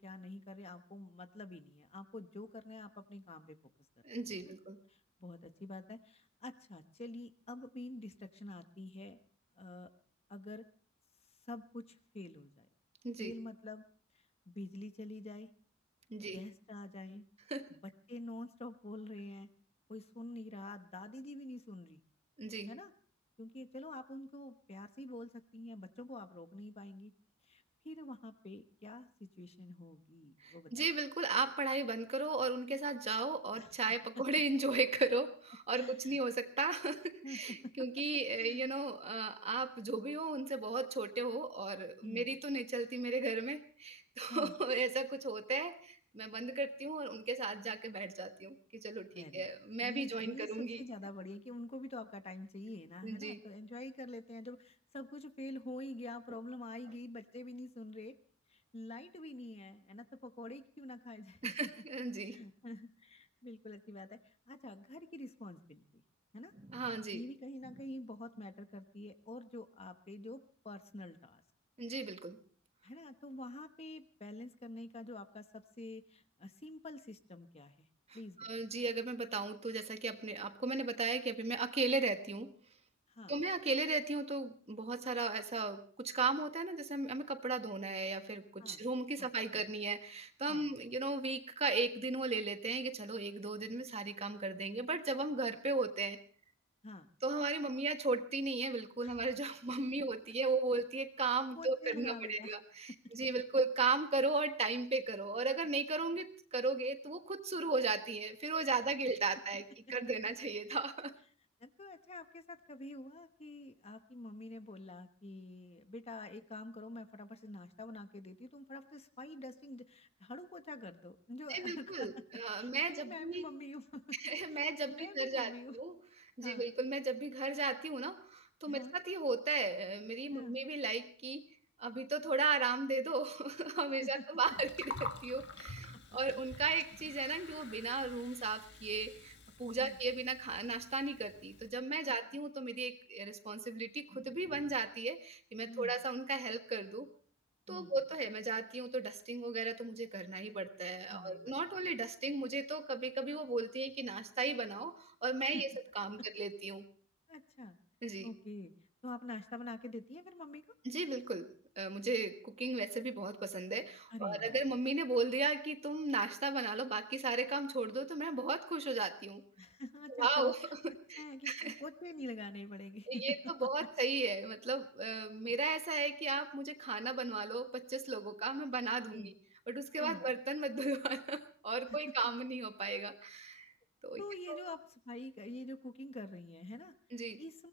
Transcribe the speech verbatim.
क्या नहीं कर रहे आपको मतलब ही नहीं है। आपको जो करना है आप अपने काम पे फ़ोकस करें, जी, ठीक है? बिल्कुल। बहुत अच्छी बात है। अच्छा चलिए अब मेन डिस्ट्रैक्शन आती है अ, अगर सब कुछ फ़ेल हो जाए। जी, फ़ेल मतलब बिजली चली जाए, जी। गेस्ट आ जाएँ, बच्चे नॉन स्टॉप बोल रहे हैं, कोई सुन नहीं रहा, दादी जी भी नहीं सुन रही, जी, है ना? क्योंकि चलो आप उनको प्यार से ही बोल सकती हैं, बच्चों को आप रोक नहीं पाएँगी। फिर वहाँ पे क्या सिचुएशन होगी वो जी, बताइए? बिल्कुल, आप पढ़ाई बंद करो और उनके साथ जाओ और चाय-पकौड़े एन्जॉय करो और कुछ नहीं हो सकता क्योंकि अ, यू नो अ, आप जो भी हो उनसे बहुत छोटे हो और हुँ, मेरी तो नहीं चलती मेरे घर में, हुँ, तो ऐसा कुछ होता है, मैं बंद करती हूँ और उनके साथ जाके बैठ जाती हूँ कि चलो ठीक वेरी है, गुड। मैं भी ये जॉइन ये करूँगी। सबसे ज़्यादा बढ़िया कि उनको भी तो आपका टाइम चाहिए ना, है जी, ना? तो एन्जॉय कर लेते हैं, जब सब कुछ फ़ेल हो ही गया, प्रॉब्लम आ ही गई, बच्चे भी नहीं सुन रहे, लाइट भी नहीं है, है ना? तो पकौड़े क्यों ना खाए जाएँ। जी। बिल्कुल अच्छी बात है। अच्छा घर की रिस्पॉन्सिबिलिटी, है ना? हाँ जी। ये भी कहीं न कहीं बहुत मैटर करती है और जो आपके जो पर्सनल टास्क, जी, बिल्कुल। है ना? तो वहाँ पे बैलेंस करने का जो आपका सबसे अ, सिंपल सिस्टम क्या है? प्लीज़ अ, बताइए। जी, अगर मैं बताऊँ तो जैसा कि अपने आपको मैंने बताया कि अभी मैं अकेले रहती हूँ। हाँ, तो मैं अकेले रहती हूँ तो बहुत सारा ऐसा कुछ काम होता है ना जैसे हम हमें कपड़ा धोना है या फिर हाँ, कुछ रूम की हाँ, सफाई हाँ, करनी है, तो हम हाँ। यू नो वीक का एक दिन वो ले लेते हैं कि चलो एक दो दिन में सारी काम कर देंगे। बट जब हम घर पे होते हैं, हाँ, तो हमारी मम्मियाँ छोड़ती नहीं है बिल्कुल, हमारी जो मम्मी होती है वो बोलती है काम तो पोछा करना लगा बेटा। पड़ेगा। जी, बिल्कुल काम करो और टाइम पे करो और अगर नहीं करोगे करोगे तो वो खुद शुरू हो जाती हैं, फिर वो ज़्यादा गिल्ट आता है कि कर देना चाहिए था। तो अच्छा आपके साथ कभी हुआ कि आपकी मम्मी ने बोला कि बेटा एक काम करो मैं फटाफट से नाश्ता बना के देती हूँ तुम फटाफट से सफाई डस्टिंग झाड़ू पोछा कर दो जो जी, बिल्कुल। अ, मैं क्योंकि जब मैं भी भी मम्मी हूँ मैं जब भी मैं भी घर मम्मी हूँ जाती हूँ जी, हाँ बिल्कुल, मैं जब भी घर जाती हूँ ना, तो मेरे हाँ साथ ये होता है। अ, मेरी हाँ मम्मी भी लाइक कि अभी तो थोड़ा आराम दे दो, हमेशा तो बाहर ही रहती हो। और उनका एक चीज़ है ना कि वो बिना रूम साफ किए, पूजा हाँ किए बिना खा नाश्ता नहीं करती। तो जब मैं जाती हूँ, तो मेरी एक रिस्पॉन्सिबिलिटी खुद भी बन जाती है कि मैं हम्म थोड़ा-सा उनका हेल्प कर दूँ। तो वो हम्म तो है, मैं जाती हूँ तो डस्टिंग वगैरह तो मुझे करना ही पड़ता है करना और ही नॉट पड़ता है ओनली डस्टिंग मुझे तो कभी-कभी वो बोलती हैं कि नाश्ता ही बनाओ और मैं ये सब काम कर लेती हूँ। अच्छा जी। ओके तो आप नाश्ता बना के देती हैं फिर मम्मी को जी, बिल्कुल। अ, मुझे कुकिंग वैसे भी बहुत पसंद है अरे और वाह अगर मम्मी ने बोल दिया कि तुम नाश्ता बना लो, बाकी सारे काम छोड़ दो, तो मैं बहुत खुश हो जाती हूँ। अच्छा चलो वाओ! अच्छा है कि पोछे नहीं लगाने पड़ेंगे ये तो बहुत सही है मतलब अ, मेरा ऐसा है कि आप मुझे खाना बनवा लो पच्चीस लोगों का, मैं बना हुँ, दूँगी, बट उसके बाद हुँ। बर्तन मत धुलवाना और कोई काम नहीं हो पाएगा। तो तो ये ये जो तो आप सफाई क ये जो कुकिंग कर रही हैं, है ना? जी। इसमें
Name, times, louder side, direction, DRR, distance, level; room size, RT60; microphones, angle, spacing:
voice 1, 0.0-3.6 4.3-4.5 4.9-9.2 9.6-9.9 10.3-10.6 11.5-12.7 13.2-13.8 14.5-15.5 16.2-17.2 17.7-19.5 19.9-22.0 22.7-22.9 23.4-27.1 27.5-30.9 33.6-33.7 35.7-36.2 37.2-37.7 38.4-38.7 42.0-42.3 44.3-44.5 49.1-49.5 49.8-58.1 58.5-61.5 62.2-66.0 66.3-66.5 67.1-71.4 72.8-77.9 78.1-78.4 83.1-83.3 88.6-88.8 89.2-89.3 90.5-90.6 96.8-97.1 99.0-99.1 101.6-102.5 111.6-122.1 122.6-124.0 124.9-125.8 126.4-126.7 128.7-128.9 130.3-130.6 134.0-134.2 135.9-136.0 136.3-136.4 139.8-140.0 145.7-145.9 147.7-147.9 151.1-151.6 155.5-155.6 157.3-157.8 158.2-158.7 159.0-160.6 164.1-164.6 169.6-170.5 171.2-173.2 179.1-179.3 180.0-180.2 184.2-184.8 185.1-186.9 187.4-187.7, left 2 dB, 30° left, 9 dB, 1.1 m, -47 dB
voice 2, 4.0-4.8 13.0-13.3 16.1-16.4 17.5-17.7 22.4-22.7 30.4-50.8 53.0-53.4 61.4-62.4 66.6-67.2 71.8-72.4 78.1-82.5 83.3-96.2 97.2-111.1 121.5-123.4 124.2-126.0 126.2-131.4 131.8-147.1 147.7-156.8 158.0-158.3 160.8-169.4 170.1-170.8 171.1-171.8 173.1-179.3 179.7-183.7 184.0-184.2 184.5-184.6 187.1-187.4, right 3 dB, 30° right, 8 dB, 1.4 m, -36 dB
Gurgling, 134.5-141.7, left 3 dB, 55° left, 1.8 m, -49 dB
23.0 x 18.5 x 3.1 m, 0.43 s
head